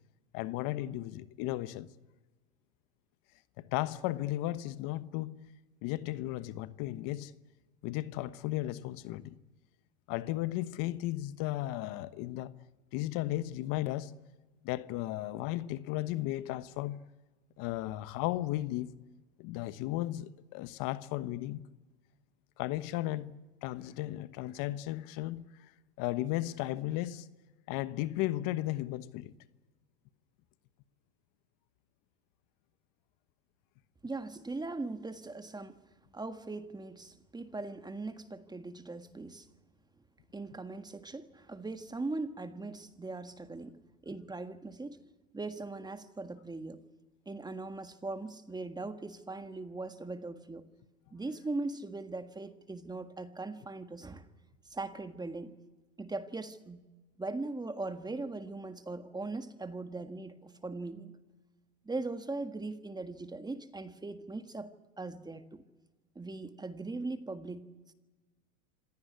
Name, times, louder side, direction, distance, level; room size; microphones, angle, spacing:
voice 1, 0.3-1.9 3.6-5.5 5.8-7.3 7.8-9.4 10.1-12.6 12.9-14.1 14.6-17.0 17.6-19.0 19.4-21.6 22.6-23.3 23.6-25.7 26.0-27.3 27.7-29.3, left 16 dB, 50° left, 1.2 m, -35 dB
voice 2, 34.0-35.7 36.1-39.5 40.3-43.8 44.0-45.0 45.3-46.8 47.2-50.7 51.1-54.3 54.7-55.5 56.0-56.8 57.2-61.1 61.8-64.7 65.0-65.6 66.1-67.7, right 3 dB, 10° right, 1.5 m, -40 dB
26.0 x 17.0 x 9.5 m
hypercardioid pair, 110°, 43 cm